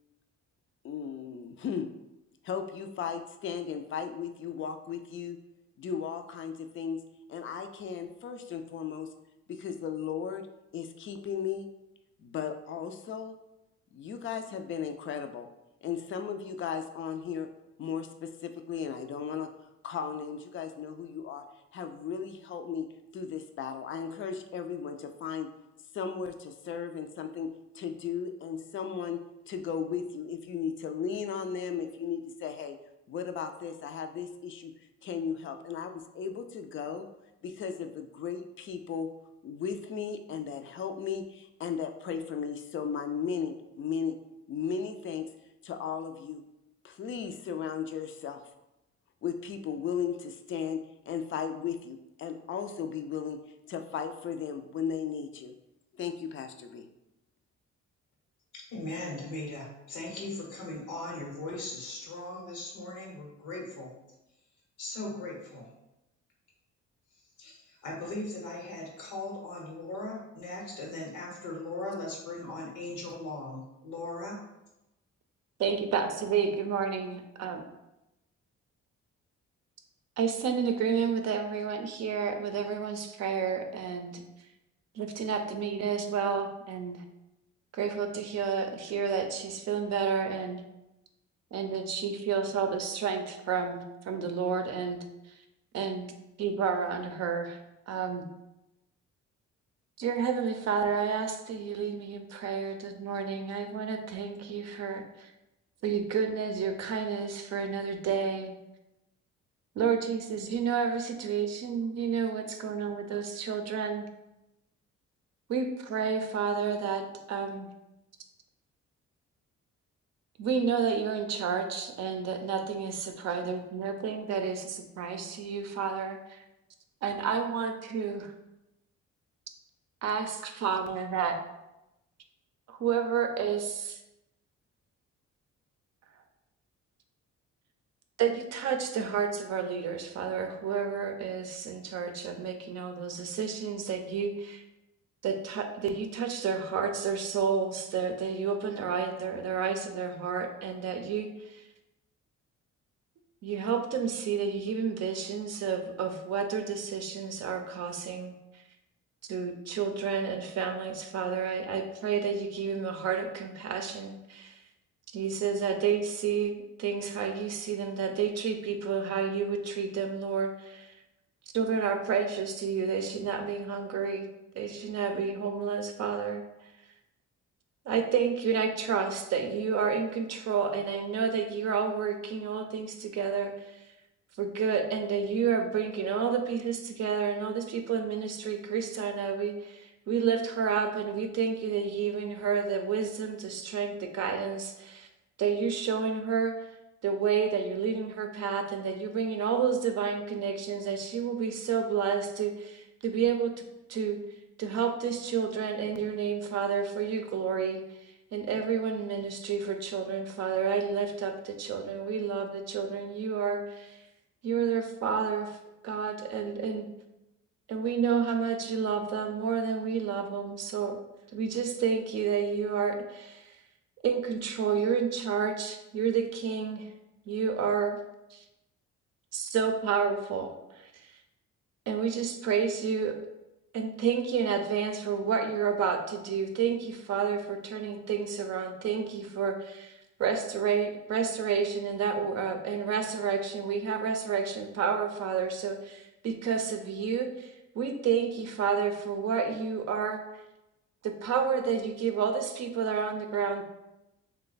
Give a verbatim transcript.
mm, help you fight, stand and fight with you, walk with you, do all kinds of things. And I can first and foremost because the Lord is keeping me, but also you guys have been incredible. And some of you guys on here more specifically, and I don't want to call names, you guys know who you are, have really helped me through this battle. I encourage everyone to find somewhere to serve and something to do and someone to go with you. If you need to lean on them, if you need to say, hey, what about this? I have this issue. Can you help? And I was able to go because of the great people with me and that help me and that pray for me. So my many, many, many thanks to all of you. Please surround yourself with people willing to stand and fight with you and also be willing to fight for them when they need you. Thank you, Pastor B. Amen, Demita. Thank you for coming on. Your voice is strong this morning. We're grateful. So grateful. I believe that I had called on Laura next, and then after Laura, let's bring on Angel Long. Laura? Thank you, Pastor B. Good morning. Um, I stand in agreement with everyone here, with everyone's prayer, and lifting up Demita as well, and grateful to hear hear that she's feeling better and and that she feels all the strength from from the Lord and and people around her. Um, dear Heavenly Father, I ask that you lead me in prayer this morning. I want to thank you for for your goodness, your kindness, for another day. Lord Jesus, you know every situation. You know what's going on with those children. We pray, Father, that um, we know that you're in charge and that nothing is surprise. There's nothing that is a surprise to you, Father. And I want to ask, Father, that whoever is, that you touch the hearts of our leaders, Father, whoever is in charge of making all those decisions, that you that, t- that you touch their hearts, their souls, that, that you open their eyes, their, their eyes of their heart, and that you you help them see, that you give them visions of, of what their decisions are causing to children and families, Father. I, I pray that you give them a heart of compassion, Jesus, that they see things how you see them, that they treat people how you would treat them, Lord. Children are precious to you. They should not be hungry. They should not be homeless, Father. I thank you and I trust that you are in control, and I know that you are all working all things together for good, and that you are bringing all the pieces together, and all these people in ministry. Christina, we we lift her up, and we thank you that you're giving her the wisdom, the strength, the guidance, that you're showing her the way, that you're leading her path, and that you're bringing all those divine connections, that she will be so blessed to, to be able to, to, to help these children in your name, Father, for your glory, and everyone in ministry for children, Father. I lift up the children. We love the children. You are, you are their Father, God, and, and, and we know how much you love them, more than we love them. So we just thank you that you are in control, you're in charge, you're the King, you are so powerful. And we just praise you and thank you in advance for what you're about to do. Thank you, Father, for turning things around. Thank you for restora- restoration and that uh, and resurrection. We have resurrection power, Father. So because of you, we thank you, Father, for what you are, the power that you give all these people that are on the ground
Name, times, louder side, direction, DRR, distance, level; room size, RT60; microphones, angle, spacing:
voice 1, 0.8-1.9 2.4-5.4 5.8-7.0 7.3-9.1 9.5-10.5 10.7-11.7 12.2-13.4 13.9-15.5 15.8-17.5 17.8-19.5 19.8-21.4 21.7-22.9 23.1-25.5 25.9-32.8 33.1-34.7 35.0-37.1 37.4-39.1 39.4-44.2 44.5-45.3 45.6-46.4 46.8-48.4 49.2-53.4 53.7-55.5 55.9-56.9, left 7 dB, 40° left, 7 dB, 0.4 m, -36 dB
voice 2, 58.5-63.9 64.8-65.7 67.4-74.4, left 2 dB, 90° left, -1 dB, 1.0 m, -39 dB
voice 3, 75.6-77.6 80.2-84.2 85.0-87.0 87.7-90.6 91.5-95.0 95.7-96.1 96.4-97.6 97.9-98.2 100.0-105.3 105.8-108.5 109.8-114.0 115.5-117.7 120.4-126.4 127.0-128.3 130.0-131.4 132.7-134.0 138.2-144.6 145.2-151.6 153.4-158.3 159.3-164.6 165.1-170.9 171.5-174.3 174.5-176.4 177.9-183.8 184.4-195.1 195.4-196.5 197.0-203.5 203.9-204.2 204.6-207.8 208.3-214.0 214.4-215.6 215.8-216.9 217.7-221.0 221.3-223.6 224.0-226.9 227.3-228.0 228.3-228.4 229.3-230.5 231.9-233.2 233.7-239.9 240.2-250.2 251.0-253.6, right 6 dB, 60° right, 6 dB, 0.5 m, -30 dB
3.1 x 2.2 x 3.9 m, 0.92 s
cardioid pair, 90°, 30 cm